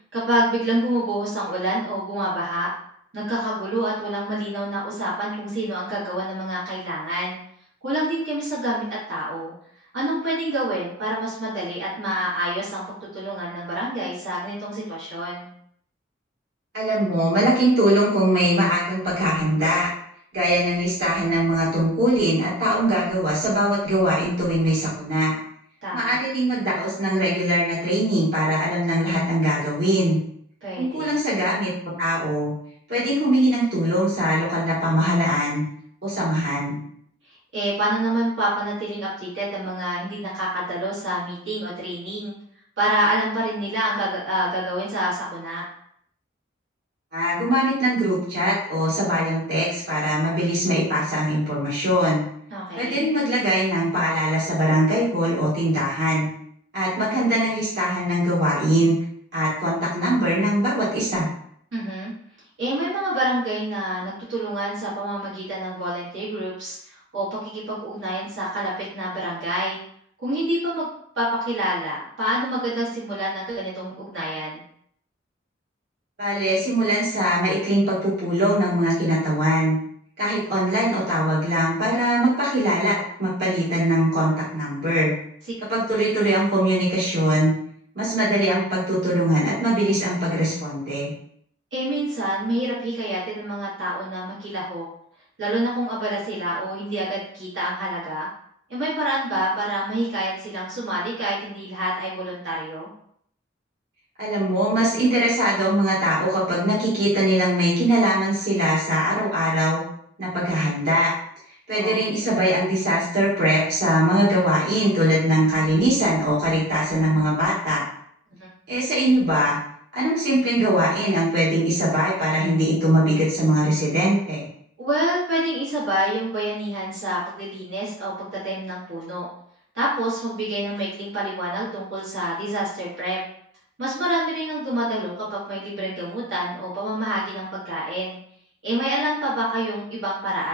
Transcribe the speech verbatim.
Kapag biglang bumubuhos ang ulan o bumabaha, nagkakagulo at walang malinaw na usapan kung sino ang gagawa ng mga kailangan. Kulang din kami sa gamit at tao. Anong pwedeng gawin para mas madali at maaayos ang pagtutulungan ng barangay sa ganitong sitwasyon? Alam mo, malaking tulong kung may maagang paghahanda, gaya ng listahan ng mga tungkulin at taong gagawa sa bawat gawain tuwing may sakuna. Tama, Maaari ding magdaos ng regular na training para alam ng lahat ang gagawin. Kung pwede. kulang sa gamit o tao, pwedeng humingi ng tulong sa lokal na pamahalaan o samahan. Eh, paano naman papanatiling updated ang mga hindi nakakadalo sa meeting o training para alam pa rin nila ang gaga- ah, gagawin sa sakuna? Ah, gumamit ng group chat o sabayang text para mabilis maipasa ang impormasyon. Pwede Okay. rin maglagay ng paalala sa barangay hall o tindahan at maghanda ng listahan ng gawain at contact number ng bawat isa. Mhm. Eh, may mga barangay na nagtutulungan sa pamamagitan ng volunteer groups o pakikipag-ugnayan sa kalapit na barangay. Kung hindi pa magpapakilala, paano magandang simulan ng ganitong ugnayan? Bale, simulan sa maikling pagpupulong ng mga kinatawan, kahit online o tawag lang para magpakilala at magpalitan ng contact number. Sige. Kapag tuloy-tuloy ang komunikasyon, mas madali ang pagtutulungan at mabilis ang pagresponde. Eh, minsan, mahirap hikayatin ng mga tao na makilahok, lalo na kung abala sila o hindi agad kita ang halaga. Eh, may paraan ba para mahikayat silang sumali kahit hindi lahat ay voluntaryo? Alam mo, mas interesado ang mga tao kapag nakikita nilang may kinalaman sila sa araw-araw na paghahanda. Pwede Oo. rin isabay ang disaster prep sa mga gawain tulad ng kalinisan o kaligtasan ng mga bata. Mhm. Eh sa inyo ba, anong simpleng gawain ang pwedeng isabay para hindi ito mabigat sa mga residente? Well, pwedeng isabay yung bayanihan sa paglilinis o pagtatanim ng puno. Tapos, magbigay ng maikling paliwanag tungkol sa disaster prep. Mas marami rin ang dumadalo kapag may libreng gamutan o pamamahagi ng pagkain. Eh, may alam pa ba kayong ibang paraan?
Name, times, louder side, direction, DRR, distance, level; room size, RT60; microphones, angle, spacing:
voice 1, 0.1-2.7 3.1-7.4 7.8-9.5 9.9-15.5 25.8-26.2 30.6-31.2 37.5-42.3 42.8-45.6 52.5-53.1 61.7-62.1 62.6-69.8 70.2-70.9 71.2-74.6 91.7-94.8 95.4-98.3 98.7-102.9 111.7-112.1 124.8-129.3 129.7-133.2 133.8-138.2 138.6-140.5, right 1 dB, 75° right, -9 dB, 1.1 m, -27 dB
voice 2, 16.7-19.9 20.3-25.3 25.9-30.2 30.8-31.7 32.0-32.5 32.9-35.6 36.0-36.8 47.1-52.2 52.8-56.3 56.7-58.9 59.3-61.3 76.2-79.8 80.2-85.1 85.7-87.5 87.9-91.1 104.2-109.8 110.2-111.1 111.7-117.8 118.7-119.6 119.9-124.4, equal, 55° right, -8 dB, 1.2 m, -21 dB
2.7 x 2.2 x 2.3 m, 0.65 s
head